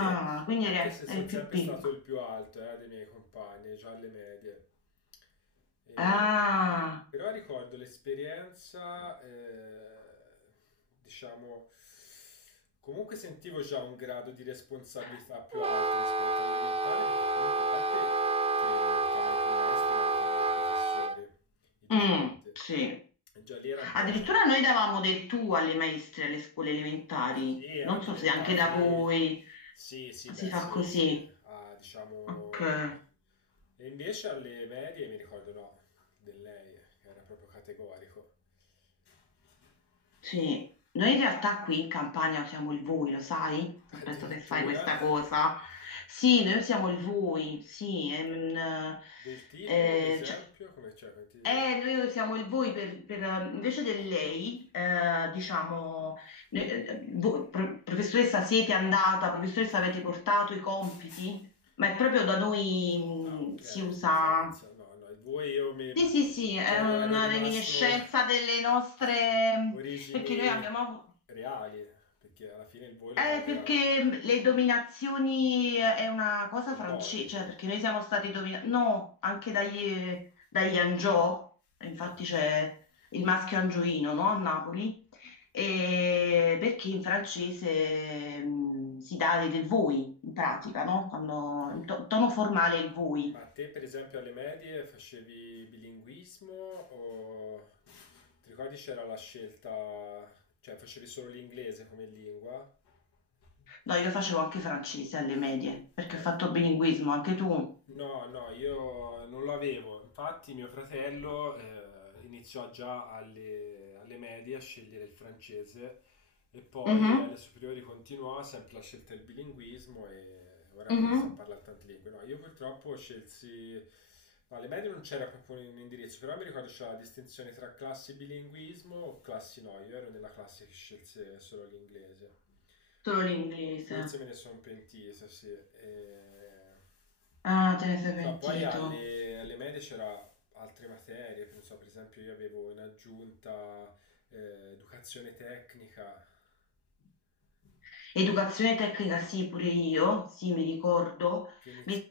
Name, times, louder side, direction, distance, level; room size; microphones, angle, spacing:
voice 1, 0.0-1.7 6.0-7.0 21.9-23.0 23.8-29.7 30.3-31.2 32.3-33.0 40.2-40.7 40.9-49.4 49.7-50.4 51.4-61.4 61.8-64.5 66.0-71.0 73.2-80.2 80.5-81.5 81.8-82.7 83.1-93.3 103.7-107.7 116.8-117.2 120.9-121.3 133.0-134.1 137.4-138.9 147.9-152.0, left 4 dB, 55° left, 1.0 m, -29 dB
voice 2, 0.6-4.6 5.9-6.4 7.1-10.4 11.0-18.2 18.6-21.3 21.9-22.2 23.3-24.3 27.6-29.1 29.8-32.8 33.8-35.8 36.2-38.3 39.1-39.7 40.1-40.4 43.9-45.1 49.2-51.6 54.0-54.1 60.8-61.4 63.2-66.1 66.7-68.1 69.7-70.7 71.3-72.1 72.4-73.8 76.7-77.5 82.0-82.2 91.7-91.8 93.2-102.7 105.3-105.5 106.1-106.3 107.9-132.3 132.7-133.0 133.9-136.8 138.2-146.4 151.7-152.0, left 6 dB, 75° left, 1.1 m, -42 dB
Wind instrument woodwind instrument, 15.5-21.2, right 2 dB, 15° right, 0.3 m, -29 dB
6.5 x 2.3 x 2.9 m
cardioid pair, 55°, 40 cm